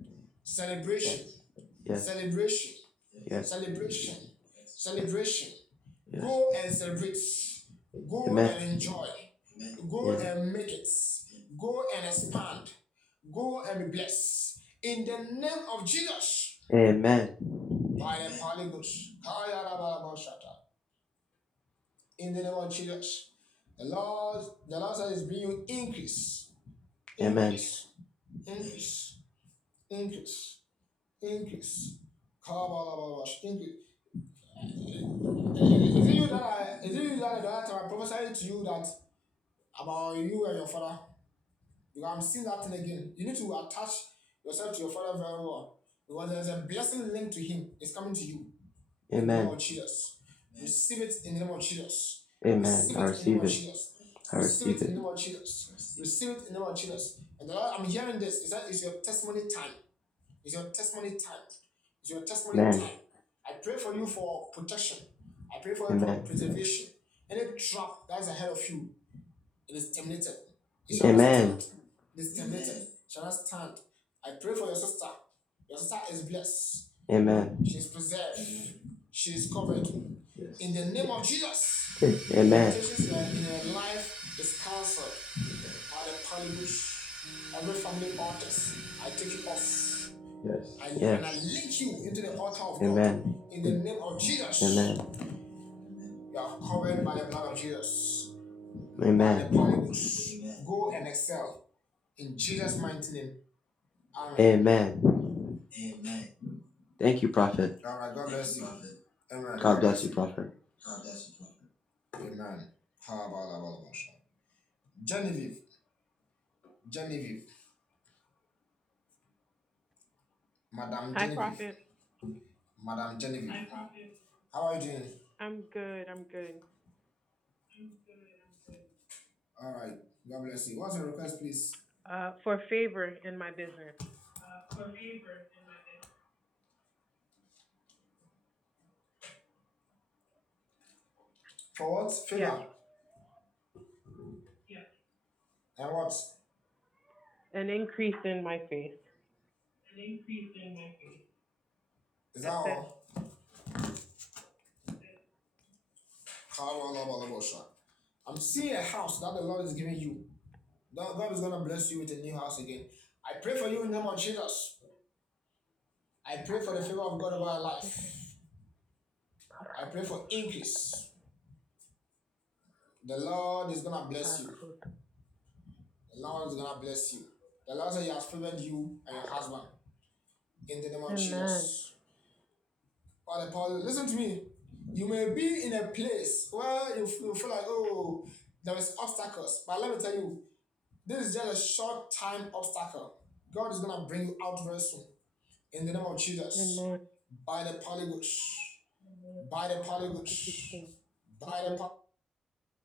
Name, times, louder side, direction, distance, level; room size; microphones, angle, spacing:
voice 1, 0.4-1.4 1.9-2.9 3.1-4.3 4.7-5.6 6.1-7.6 8.0-9.3 9.5-12.8 13.2-16.6 18.0-20.6 22.2-23.3 23.8-26.4 27.2-27.8 28.3-29.1 29.9-30.5 31.2-31.9 32.4-33.7 34.6-35.1 35.4-39.0 39.7-41.0 41.9-44.1 44.4-45.7 46.1-48.4 49.2-50.1 50.5-52.2 52.6-59.8 60.4-61.4 62.0-62.9 63.4-65.0 65.5-66.9 67.3-68.9 69.7-70.4 70.9-71.5 72.1-73.7 74.2-75.2 75.7-76.8 77.6-79.9 80.6-82.1 82.4-85.2 85.9-87.2 87.5-90.1 90.8-93.1 93.5-95.0 95.8-98.3 99.1-101.6 102.2-103.3 104.1-104.4 105.7-106.6 107.8-109.0 109.3-110.2 110.8-111.5 112.1-112.6 113.0-114.1 115.0-115.6 116.8-117.6 120.7-121.5 122.2-122.4 122.8-124.1 124.5-125.1 127.7-128.2 128.7-128.8 129.1-129.2 129.6-131.8 134.4-135.4 135.7-136.0 139.2-139.3 141.7-142.6 144.1-144.4 144.7-144.8 145.8-146.3 149.9-151.2 152.3-152.9 153.2-153.3 153.5-154.0 154.3-154.4 155.0-155.1 156.3-157.6 158.3-160.2 160.9-162.8 163.2-164.9 166.2-168.3 169.7-171.1 173.0-174.5 176.1-179.7 180.6-181.8 183.3-184.4 184.7-190.4 191.1-193.1 193.5-195.0 195.7-196.8 197.5-198.7 199.0-200.8 201.4-201.9, left 4 dB, 90° left, 1.3 m, -36 dB
voice 2, 7.9-8.5 10.0-10.2 12.3-12.4 16.7-18.0 27.2-27.6 34.1-34.2 34.6-36.4 49.1-49.5 52.4-53.5 54.3-54.9 62.5-62.8 65.9-66.6 70.9-71.6 77.1-77.7 79.5-80.8 82.0-83.5 85.4-86.0 90.4-91.5 92.8-93.3 93.6-93.8 94.2-94.3 94.6-95.0 96.8-97.1 98.9-100.0 102.6-102.9 104.4-105.6 107.0-107.7 109.6-110.5, left 5 dB, 65° left, 0.6 m, -27 dB
sound 1, 81.6-90.1, right 2 dB, 60° right, 2.7 m, -43 dB
sound 2, 87.2-99.4, right 3 dB, 85° right, 1.4 m, -49 dB
voice 3, 121.1-121.7 125.4-126.6 132.0-133.9 142.3-142.5 143.1-143.4 147.1-148.9 152.4-152.8 166.5-166.9 169.5-169.9 170.3-170.4 174.2-174.9 179.1-179.4 181.1-181.7 196.5-197.0 199.7-200.2 200.5-200.9 201.4-201.8, right 1 dB, 10° right, 0.7 m, -38 dB
4.8 x 4.2 x 5.3 m
cardioid pair, 75°, 2 cm